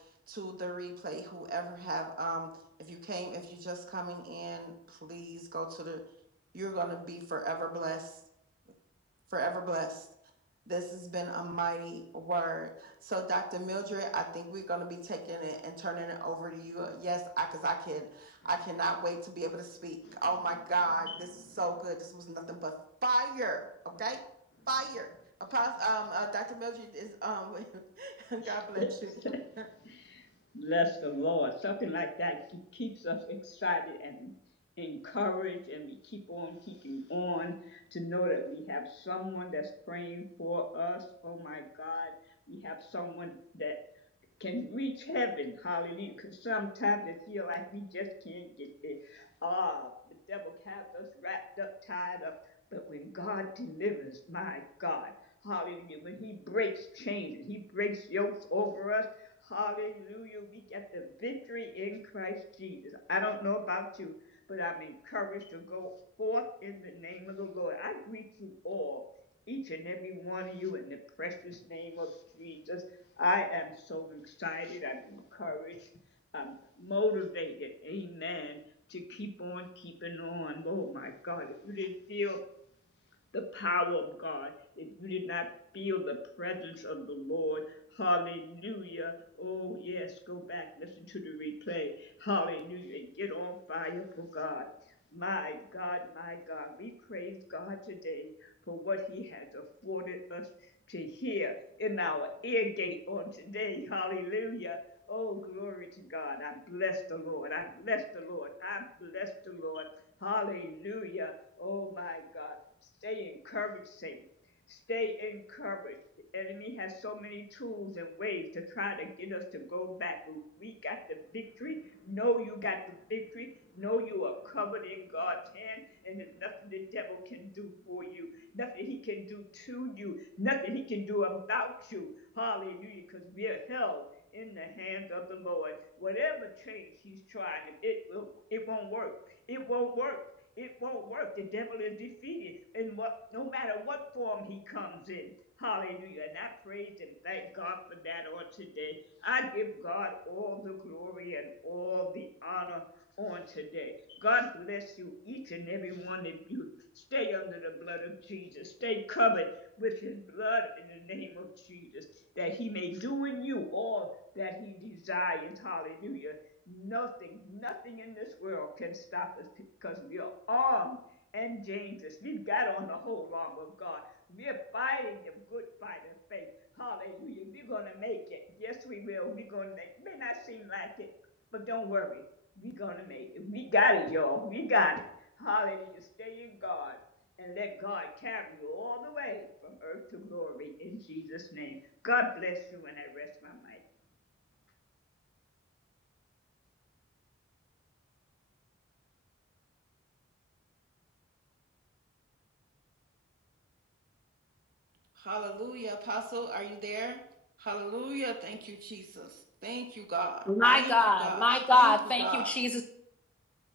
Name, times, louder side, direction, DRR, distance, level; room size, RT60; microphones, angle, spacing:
voice 1, 0.3-2.5 2.8-6.0 6.5-8.2 9.3-10.1 10.7-22.7 23.0-24.2 24.7-25.1 25.4-29.1 29.6-29.7 205.2-207.2 207.6-211.9 212.2-212.5, right 2 dB, 50° right, 5 dB, 1.4 m, -35 dB
voice 2, 28.4-28.9 29.2-29.4 29.8-30.3 30.5-34.3 34.8-42.1 42.5-43.8 44.4-49.9 50.3-52.3 52.7-55.1 55.4-59.0 59.4-64.1 64.5-65.9 66.2-69.0 69.5-72.8 73.2-75.9 76.3-78.6 78.9-82.4 83.3-85.5 85.7-87.6 87.9-94.7 95.1-100.5 100.9-104.8 105.1-109.9 110.2-111.3 111.6-112.6 113.0-114.2 114.7-116.0 116.3-122.8 123.1-128.3 128.5-132.1 132.4-134.0 134.3-135.7 136.0-139.1 139.5-140.2 140.6-145.3 145.6-149.0 149.2-152.8 153.2-156.7 157.1-159.5 159.8-162.0 162.4-164.1 164.3-166.3 166.7-169.4 169.8-171.0 171.3-174.0 174.3-176.5 176.8-181.1 181.5-182.2 182.6-185.1 185.4-187.0 187.4-191.8 192.0-193.8, left 2 dB, 60° left, 6 dB, 1.4 m, -36 dB
voice 3, 210.5-212.8, left 2 dB, 5° left, 5 dB, 1.0 m, -25 dB
8.1 x 7.2 x 5.7 m, 0.73 s
head